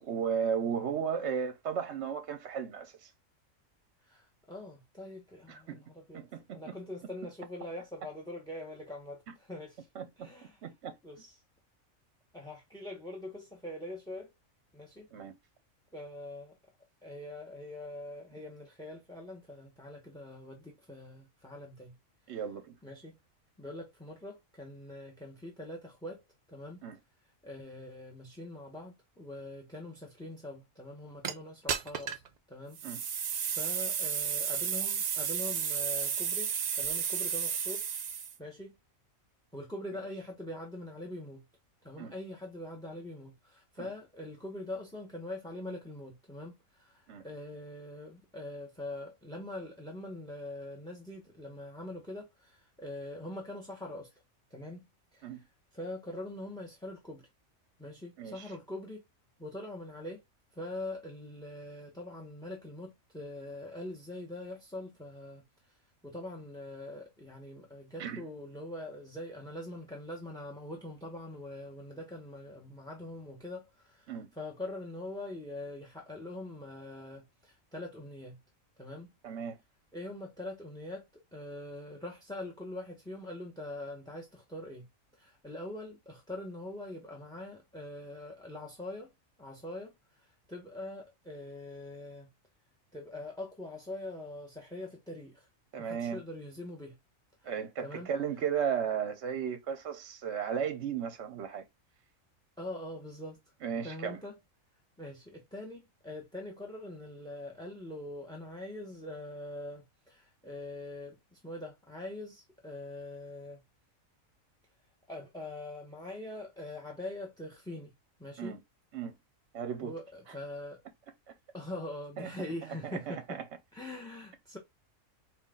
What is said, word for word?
و- وهو آه، اتضح ان هو كان في حلم اساسا. اه طيب، يا نهار ابيض، انا كنت مستني اشوف ايه اللي هيحصل بعد الدور الجاي، مالك عامة. ماشي. بص، هحكي لك برضو قصة خيالية شوية. ماشي. تمام. آه هي هي هي من الخيال فعلا، فتعالى كده اوديك في في عالم تاني. يلا بينا. ماشي. بيقول لك في مرة كان كان في ثلاثة اخوات، تمام. مم. آه ماشيين مع بعض وكانوا مسافرين سوا، تمام. هما كانوا ناس رفاهة اصلا، تمام. مم. فقابلهم قابلهم آه، كوبري، تمام. الكوبري ده مكسور. ماشي. والكوبري ده اي حد بيعدي من عليه بيموت، تمام. مم. اي حد بيعدي عليه بيموت. مم. فالكوبري ده اصلا كان واقف عليه ملك الموت، تمام. مم. آه آه فلما لما ال- الناس دي لما عملوا كده، آه هم كانوا سحرة اصلا، تمام. مم. فقرروا ان هم يسحروا الكوبري. ماشي. سحروا ماشي. الكوبري وطلعوا من عليه. فطبعا ملك الموت آه، قال ازاي ده يحصل. ف وطبعا آه، يعني جات له اللي هو ازاي انا لازما كان لازما اموتهم طبعا، و- وان ده كان م- ميعادهم وكده. مم. فقرر ان هو ي- يحقق لهم ثلاث امنيات، تمام. تمام. ايه هما الثلاث امنيات؟ آه، راح سأل كل واحد فيهم، قال له انت انت عايز تختار ايه؟ الاول اختار ان هو يبقى معاه آه، العصاية عصاية تبقى آه، تبقى اقوى عصاية سحرية في التاريخ، محدش تمام. يقدر يهزمه بيها. انت تمام. بتتكلم كده زي قصص علاء الدين مثلا ولا حاجة؟ اه اه بالظبط. ماشي، فاهم كمل. انت. ماشي. التاني آه، التاني قرر ان ال- قال له انا عايز آه، آه، اسمه ايه ده، عايز آه، ابقى معايا آه، عباية تخفيني. ماشي. مم. مم. هاري و... بوتر. ف اه دي حقيقة.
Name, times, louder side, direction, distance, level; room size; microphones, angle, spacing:
voice 1, 0.0-3.1 5.5-5.8 6.1-6.8 9.9-10.3 10.6-10.9 15.1-15.3 22.3-22.7 26.8-27.0 32.8-33.0 42.0-42.1 43.8-43.9 47.1-47.2 55.2-55.4 58.2-58.5 68.0-68.2 74.1-74.3 79.2-79.6 95.7-96.2 97.4-101.6 103.6-104.2 118.4-118.6 118.9-119.1 119.5-119.9 120.3-120.4 122.2-122.3 122.8-123.4, right 7 dB, 65° right, 0.9 m, -35 dB
voice 2, 4.0-6.2 6.5-9.9 10.2-10.6 11.0-11.4 12.3-14.3 14.7-15.1 15.9-16.6 17.0-21.9 22.3-22.4 22.8-23.2 23.6-26.2 26.5-26.8 27.4-32.2 32.5-32.8 33.5-37.9 38.4-38.7 39.5-41.4 41.8-54.2 54.5-54.9 55.1-55.4 55.7-57.3 57.8-59.0 59.4-60.2 60.5-65.8 66.0-78.4 78.8-79.1 79.9-84.9 85.1-89.1 89.4-92.3 92.9-95.5 95.8-97.0 97.4-97.5 97.8-98.1 102.6-103.4 103.8-104.4 105.0-113.6 115.1-117.9 118.2-118.6 119.8-120.8 121.5-123.4 123.7-124.6, left 1 dB, 5° left, 0.8 m, -43 dB
sound 1, 31.2-31.3 31.7-32.3 32.8-38.4, right 7 dB, 85° right, 0.3 m, -32 dB
5.5 x 2.5 x 3.6 m
omnidirectional pair, 1.4 m